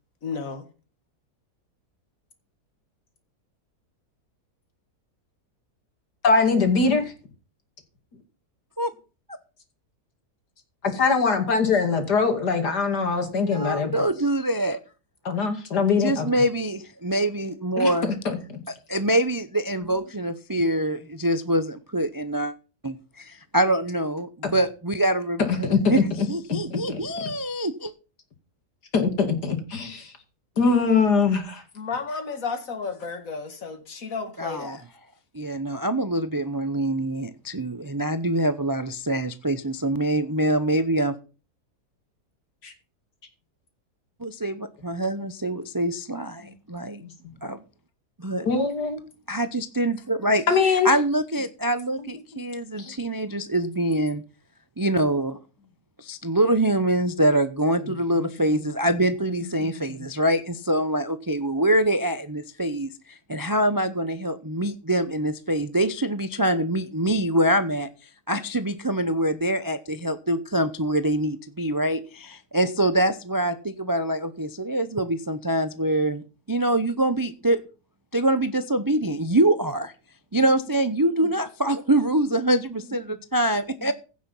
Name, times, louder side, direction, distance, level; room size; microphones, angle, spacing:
voice 1, 0.2-0.6 31.8-34.8, left 5 dB, 55° left, 2.2 m, -32 dB
voice 2, 6.2-7.1 10.8-13.9 15.2-16.4 17.8-18.6 24.4-24.5 25.4-26.3 26.7-27.0 28.9-30.1 30.6-31.6 42.6-42.7 46.4-46.5 47.0-47.1 48.4-49.0 50.5-50.9 52.8-53.0 58.2-58.3 59.4-60.0, left 4 dB, 85° left, 2.9 m, -23 dB
voice 3, 13.3-14.8 16.0-18.1 18.9-22.5 22.8-26.0 26.3-27.9 34.4-34.8 35.3-41.1 44.2-47.0 47.4-47.6 48.2-48.5 49.3-50.5 50.8-54.2 54.8-55.4 56.0-67.9 68.3-76.2 76.5-77.6 78.1-79.9 80.3-83.9, right 1 dB, 35° right, 0.3 m, -24 dB
16.0 x 6.3 x 5.6 m
omnidirectional pair, 1.7 m